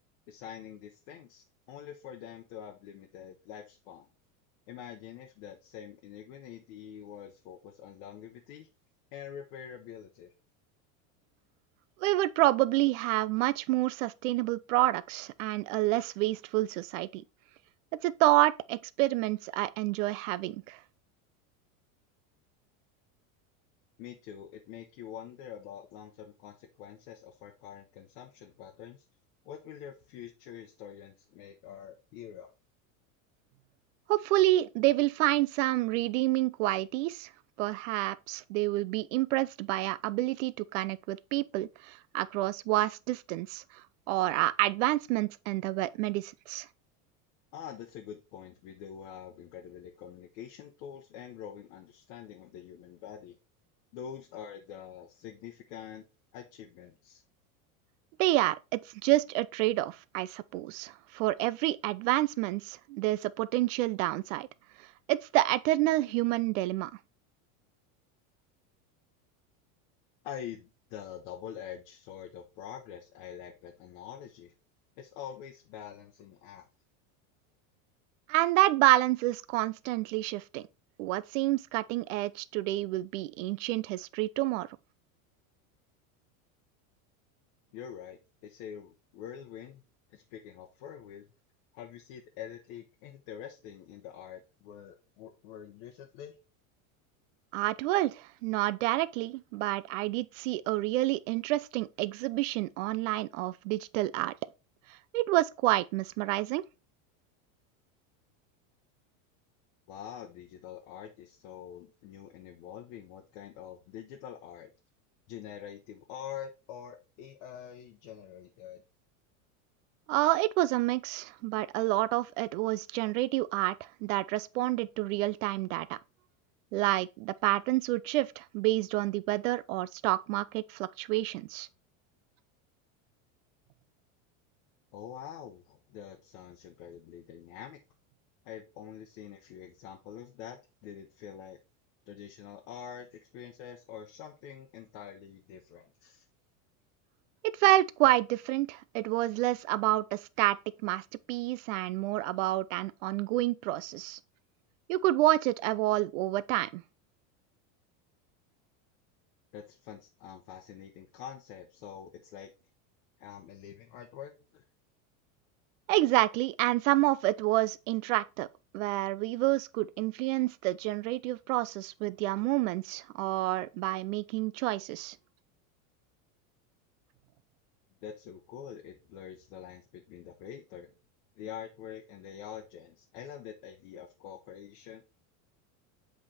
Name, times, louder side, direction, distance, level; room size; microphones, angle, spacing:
voice 1, 0.3-4.1 4.7-8.7 9.1-10.3 24.0-29.1 29.4-32.5 47.5-53.3 53.9-56.1 56.3-57.2 70.2-74.5 75.0-76.7 87.7-89.8 90.1-91.3 91.7-96.3 109.9-114.7 115.3-118.8 134.9-137.8 138.4-141.6 142.1-146.3 159.5-162.5 163.2-164.6 178.0-180.9 181.4-185.0, left 9 dB, 50° left, 0.9 m, -45 dB
voice 2, 12.0-17.2 18.0-20.8 34.1-37.3 37.6-46.7 58.2-64.5 65.1-66.9 78.3-80.6 81.0-84.7 97.5-104.3 105.1-106.6 120.1-123.8 124.0-126.0 126.7-131.7 147.4-150.6 150.8-154.2 154.9-156.8 165.9-168.5 168.7-175.2, right 17 dB, 65° right, 0.6 m, -28 dB
7.7 x 3.5 x 4.2 m
supercardioid pair, 155°, 42 cm